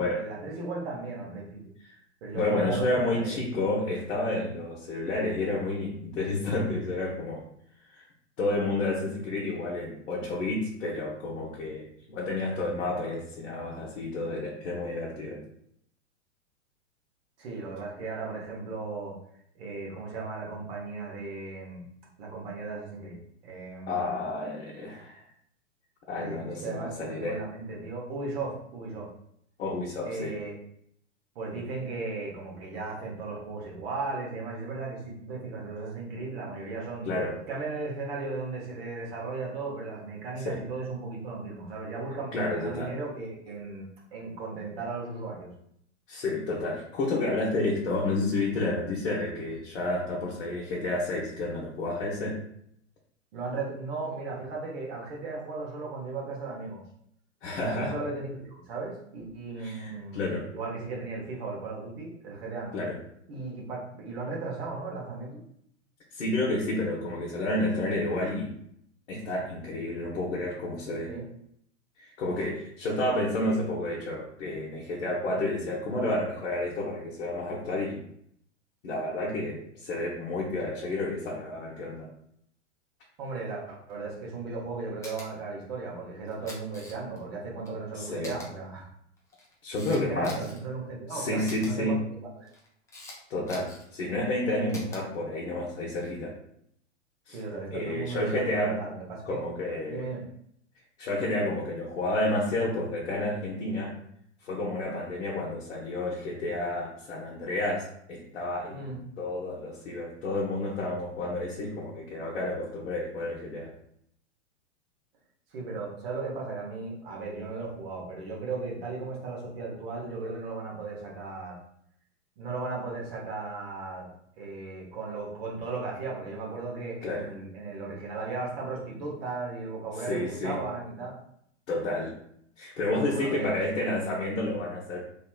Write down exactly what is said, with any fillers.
En Bueno, la tres igual también al principio, pero yo bueno, cuando yo jugaba era en la muy tres. chico, estaba en los celulares y era muy interesante. Eso era como todo el mundo de Assassin's Creed igual en ocho bits, pero como que igual tenías todo el mapa y asesinabas así y todo, era, era muy divertido. Sí, lo que pasa es que ahora, por ejemplo, eh, ¿cómo se llama la compañía de la compañía de Assassin's Creed? Em, Ah, eh, ay, ay, no lo sé, siempre me va, va se me fue la sale mente, tío. Ubisoft, Ubisoft. Ubisoft, sí. Eh, pues dicen que como que ya hacen todos los juegos iguales y demás. Y es verdad que si tú te fijas en los Assassin's Creed, la mayoría son, Claro, cambian el escenario de donde se de- desarrolla todo, pero las sí, mecánicas y todo es un poquito lo mismo, ¿sabes? Ya buscan claro, mucho más total. dinero que en, en contentar a los usuarios. Sí, total. Justo que hablaste de esto, no sé si viste la noticia de que ya está por salir G T A seis, que no lo jugás a ese. Lo han ret- No, mira, fíjate que al G T A he jugado solo cuando iba a casa de amigos. No solo he tenido yo, ¿sabes? Y, y, mm, Claro, igual que sí que tenía el FIFA o el Call of Duty, el G T A no. claro. Y, pa- y lo han retrasado, ¿no? El lanzamiento. Sí, creo que sí, pero como que sacaron el trailer igual y está increíble, no puedo creer cómo se ve. Sí. Como que yo estaba pensando hace poco, de hecho, que en el G T A cuatro y decía, ¿cómo lo van a mejorar esto para que sea más actual? Y la verdad que se ve muy piola. Yo quiero que salga, a ver qué onda. Hombre, la, la verdad es que es un videojuego que yo creo que va a marcar la historia, porque es que está todo el mundo deseando, porque hace cuánto que no sale un Sí, G T A, o sea, yo creo que veinte años que más. no sale un G T A, Sí, ostras, sí, no sé cuánto sí, lleva. total. Si no es veinte años, está por ahí nomás, ahí cerquita. Sí, es verdad que está todo el Eh, mundo yo el deseando que G T A, salga. Lo que pasa es que, como dime, que, dime. yo el G T A como que lo jugaba demasiado porque acá en Argentina fue como una pandemia cuando salió el G T A San Andreas, estaba en Mm. todos los ciber, todo el mundo estábamos jugando ese y como que quedó acá la costumbre de jugar el G T A. Sí, pero ¿sabes lo que pasa? Que a mí, a ver, yo no lo he jugado, pero yo creo que tal y como está la sociedad actual, yo creo que no lo van a poder sacar, no lo van a poder sacar eh, con lo, con todo lo que hacía, porque yo me acuerdo que en Claro, el, en el original había hasta prostitutas y el vocabulario sí, que sí, usaban y tal. total. Pero vos Yo decís creo que para que este lanzamiento lo van a hacer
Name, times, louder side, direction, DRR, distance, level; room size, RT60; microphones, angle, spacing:
voice 1, 0.0-1.7 2.2-3.4 17.4-19.2 19.5-21.8 22.2-23.2 23.4-24.2 26.2-29.1 30.0-30.6 31.3-37.1 37.5-45.5 53.3-56.8 57.6-60.3 60.5-62.8 63.3-65.4 71.1-71.2 83.2-88.9 89.8-91.9 92.2-92.5 97.3-99.4 99.9-100.2 108.7-109.0 115.5-121.6 122.4-131.1 133.0-133.5, right 3 dB, 55° right, -2 dB, 1.3 m, -36 dB
voice 2, 2.3-7.4 7.9-8.0 8.4-15.4 23.9-25.2 26.1-27.4 29.6-30.3 37.0-37.4 40.4-40.6 42.3-42.9 46.1-52.4 57.4-57.9 59.6-60.5 62.7-63.0 66.1-68.5 69.1-71.1 72.0-78.0 78.8-82.1 87.9-88.3 89.6-90.4 91.1-92.1 93.3-96.3 97.3-97.4 97.7-98.8 99.3-100.1 101.0-103.9 104.4-113.7 127.0-127.3 130.1-130.6 131.7-132.1 132.6-135.0, left 2 dB, 70° left, -4 dB, 0.9 m, -30 dB
Camera, 85.0-85.3 86.3-87.2 87.7-87.8 88.2-88.5 89.2-90.6 91.5-91.7 92.4-93.2 93.5-93.9 94.7-95.0 95.9-96.2, left 1 dB, 10° left, 0.5 m, -44 dB
3.1 x 3.0 x 2.2 m, 0.69 s
hypercardioid pair, 105°, 37 cm